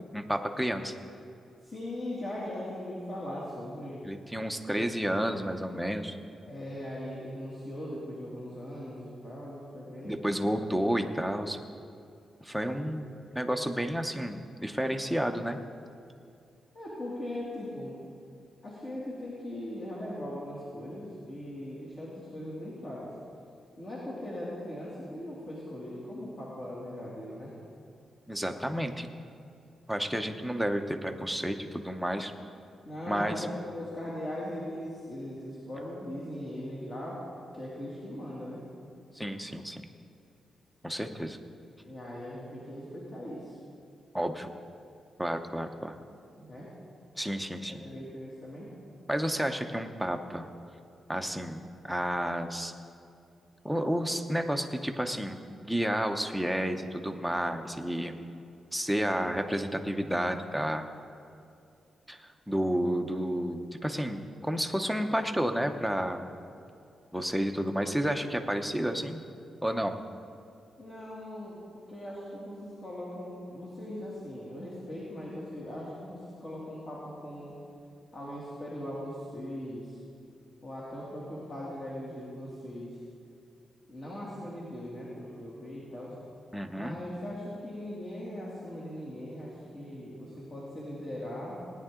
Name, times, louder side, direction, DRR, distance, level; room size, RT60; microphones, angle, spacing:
voice 1, 0.1-0.9 4.0-6.2 10.0-11.6 12.4-15.6 28.3-29.1 29.9-32.3 33.1-33.5 39.2-39.9 40.8-41.4 44.1-44.5 45.2-46.0 47.2-47.8 49.1-50.5 51.1-52.7 53.6-58.1 58.7-60.9 62.1-66.3 67.1-69.2 69.6-70.0 86.5-87.0, equal, ahead, 4 dB, 0.8 m, -31 dB
voice 2, 1.6-4.0 4.7-4.8 6.4-10.7 12.6-12.9 16.7-17.9 18.6-23.1 23.8-27.5 32.8-38.6 41.8-43.6 46.3-46.7 47.7-48.7 70.8-71.6 71.9-77.6 78.1-80.0 80.6-83.0 83.9-86.1 86.7-91.6, left 1 dB, 35° left, -7 dB, 2.4 m, -40 dB
18.0 x 9.8 x 3.8 m, 2.5 s
cardioid pair, 120°, 0 cm